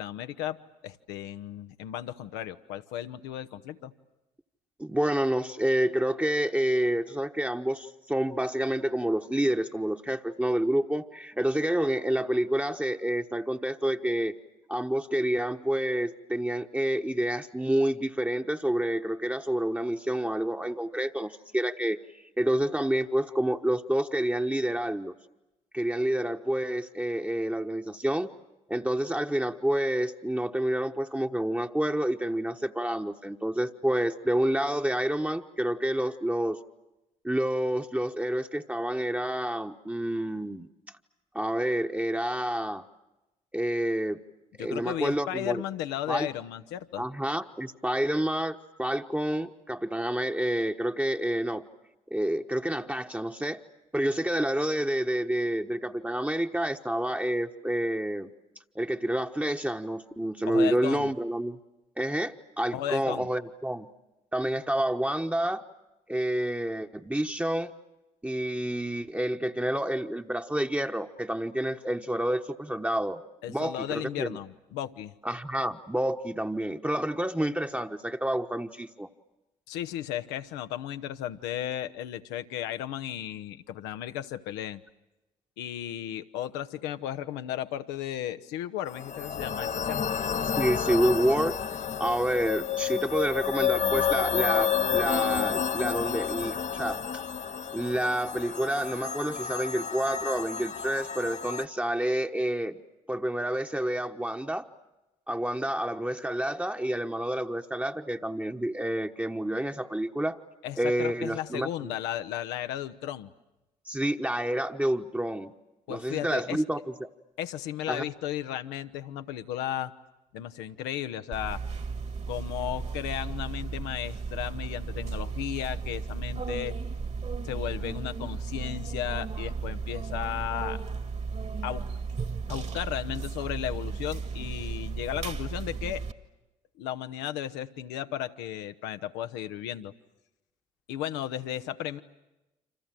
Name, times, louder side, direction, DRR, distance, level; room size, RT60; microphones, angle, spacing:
voice 1, 0.0-3.9 44.6-47.0 60.4-61.1 62.7-63.3 73.4-75.1 79.7-84.8 85.6-90.0 110.6-113.3 115.9-116.6 117.4-119.9 120.3-121.6 122.3-126.8 127.4-130.8 131.6-131.9 132.5-136.0 136.8-139.9 140.9-142.0, left 11 dB, 75° left, 10 dB, 1.0 m, -35 dB
voice 2, 4.8-14.4 14.7-22.0 22.4-25.1 25.7-28.3 28.7-36.6 37.2-40.7 41.3-42.8 43.5-44.2 44.6-45.6 46.1-46.3 47.0-51.7 52.1-53.6 53.9-58.3 58.7-61.6 62.0-63.9 64.3-65.6 66.1-67.7 68.2-73.2 73.5-74.4 75.2-79.1 90.6-91.6 92.0-97.0 97.7-102.8 103.1-104.7 105.3-110.4 110.8-111.9 113.9-115.5 115.9-117.1 117.9-118.1, right 1 dB, 10° right, 4 dB, 1.2 m, -28 dB
sound 1, 88.9-101.6, left 8 dB, 45° left, 1.0 m, -30 dB
sound 2, 121.3-136.1, right 5 dB, 40° right, 1.8 m, -35 dB
28.5 x 26.5 x 7.6 m, 0.98 s
hypercardioid pair, 45°, 18 cm